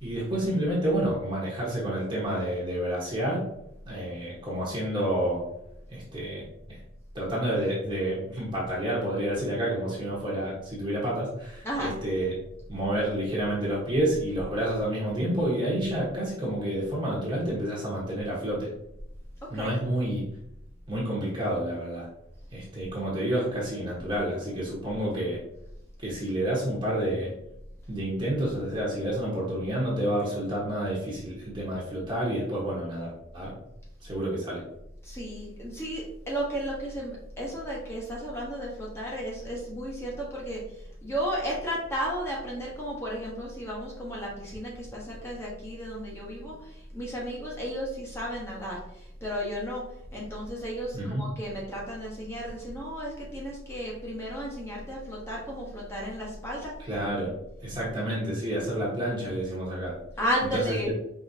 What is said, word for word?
Y después simplemente, bueno, manejarse con el tema de, de bracear, eh, como haciendo, este, eh, tratando de, de patalear, podría decir acá, como si no fuera, si tuviera patas, Ajá. este, mover ligeramente los pies y los brazos al mismo tiempo, y de ahí ya casi como que de forma natural te empezás a mantener a flote. Ok. No es muy, muy complicado, la verdad. Este, y como te digo, es casi natural, así que supongo que, que si le das un par de, de intentos, o sea, si le das una oportunidad, no te va a resultar nada difícil el tema de flotar y después, bueno, nada, ah, seguro que sale. Sí, sí, lo que, lo que se, me- eso de que estás hablando de flotar es, es muy cierto porque yo he tratado de aprender como por ejemplo si vamos como a la piscina que está cerca de aquí de donde yo vivo, mis amigos ellos sí saben nadar, pero yo no, entonces ellos Ujú. como que me tratan de enseñar, dicen, no, es que tienes que primero enseñarte a flotar como flotar en la espalda. Claro, exactamente, sí, hacer la plancha, le decimos acá. Entonces, Ándale.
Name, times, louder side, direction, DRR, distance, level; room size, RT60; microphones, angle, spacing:
voice 1, 0.0-3.4 3.8-5.4 5.9-6.4 6.7-6.8 7.1-12.3 12.7-18.7 19.5-20.2 20.9-22.1 22.5-25.4 26.0-27.3 27.9-33.5 34.0-34.6 50.9-51.2 56.8-57.3 57.6-59.9 60.4-60.9, right 1 dB, 25° right, -6 dB, 1.2 m, -29 dB
voice 2, 11.6-11.9 19.5-19.7 35.0-49.8 50.1-56.7 60.2-60.9, equal, 10° left, -4 dB, 1.1 m, -34 dB
5.0 x 3.6 x 2.7 m, 0.79 s
head